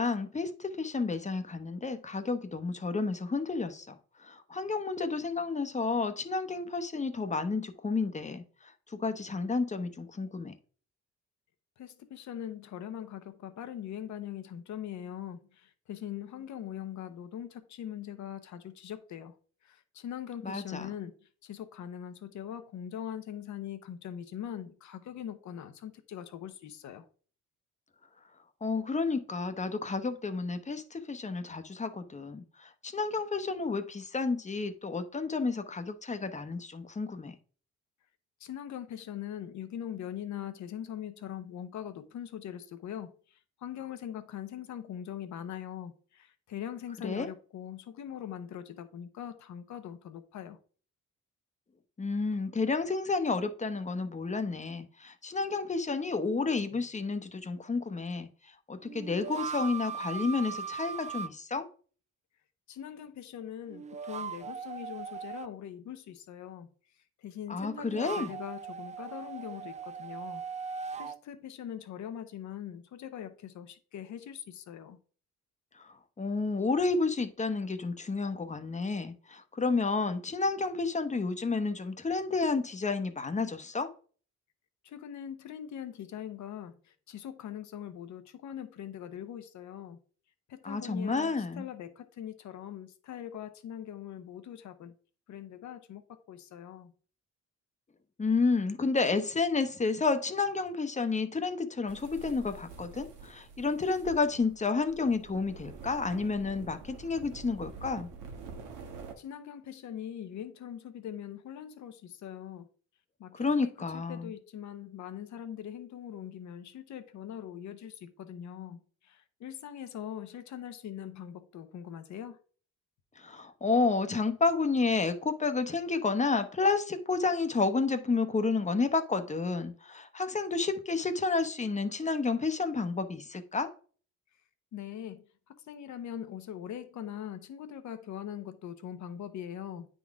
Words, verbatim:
랑 패스트 패션 매장에 갔는데 가격이 너무 저렴해서 흔들렸어. 환경 문제도 생각나서 친환경 패션이 더 많은지 고민돼. 두 가지 장단점이 좀 궁금해. 패스트 패션은 저렴한 가격과 빠른 유행 반영이 장점이에요. 대신 환경 오염과 노동 착취 문제가 자주 지적돼요. 친환경 맞아. 패션은 지속 가능한 소재와 공정한 생산이 강점이지만 가격이 높거나 선택지가 적을 수 있어요. 어, 그러니까 나도 가격 때문에 패스트 패션을 자주 사거든. 친환경 패션은 왜 비싼지 또 어떤 점에서 가격 차이가 나는지 좀 궁금해. 친환경 패션은 유기농 면이나 재생섬유처럼 원가가 높은 소재를 쓰고요. 환경을 생각한 생산 공정이 많아요. 대량 생산이 그래? 어렵고 소규모로 만들어지다 보니까 단가도 더 높아요. 음, 대량 생산이 어렵다는 거는 몰랐네. 친환경 패션이 오래 입을 수 있는지도 좀 궁금해. 어떻게 내구성이나 관리 면에서 차이가 좀 있어? 친환경 패션은 보통 내구성이 좋은 소재라 오래 입을 수 있어요. 대신 아, 세탁이나 그래? 관리가 조금 까다로운 경우도 있거든요. 패스트 패션은 저렴하지만 소재가 약해서 쉽게 해질 수 있어요. 어, 오래 입을 수 있다는 게 좀 중요한 것 같네. 그러면 친환경 패션도 요즘에는 좀 트렌디한 디자인이 많아졌어? 최근엔 트렌디한 디자인과 지속 가능성을 모두 추구하는 브랜드가 늘고 있어요. 아, 페타고니아, 정말? 스텔라 맥카트니처럼 스타일과 친환경을 모두 잡은 브랜드가 주목받고 있어요. 음, 근데 에스엔에스에서 친환경 패션이 트렌드처럼 소비되는 걸 봤거든? 이런 트렌드가 진짜 환경에 도움이 될까? 아니면은 마케팅에 그치는 걸까? 친환경 패션이 유행처럼 소비되면 혼란스러울 수 있어요. 마케팅에 그칠 그러니까. 때도 있지만 많은 사람들이 행동으로 옮기면 실제 변화로 이어질 수 있거든요. 일상에서 실천할 수 있는 방법도 궁금하세요? 어, 장바구니에 에코백을 챙기거나 플라스틱 포장이 적은 제품을 고르는 건 해봤거든. 학생도 쉽게 실천할 수 있는 친환경 패션 방법이 있을까? 네, 학생이라면 옷을 오래 입거나 친구들과 교환하는 것도 좋은 방법이에요.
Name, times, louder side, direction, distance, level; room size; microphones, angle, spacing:
voice 1, 0.0-4.0 4.2-10.5 20.4-20.9 28.6-37.3 47.0-47.3 52.0-58.3 58.7-61.7 67.5-68.3 76.2-83.9 90.6-91.7 98.2-108.1 113.3-114.3 123.2-133.7, left 4 dB, 25° left, 0.9 m, -31 dB
voice 2, 11.8-19.3 19.6-21.1 21.4-27.0 38.4-43.1 43.6-50.6 62.7-66.7 67.2-70.4 71.0-75.0 84.8-90.0 90.5-94.9 95.3-96.9 109.2-112.7 113.2-122.4 134.7-135.2 135.7-139.9, left 10 dB, 70° left, 1.0 m, -42 dB
sound 1, 56.7-56.8 58.8-61.3 63.7-65.5 67.6-71.2, right 6 dB, 25° right, 0.3 m, -39 dB
sound 2, 101.9-109.1, right 4 dB, 85° right, 1.4 m, -47 dB
9.1 x 3.9 x 3.6 m
cardioid pair, 90°, 30 cm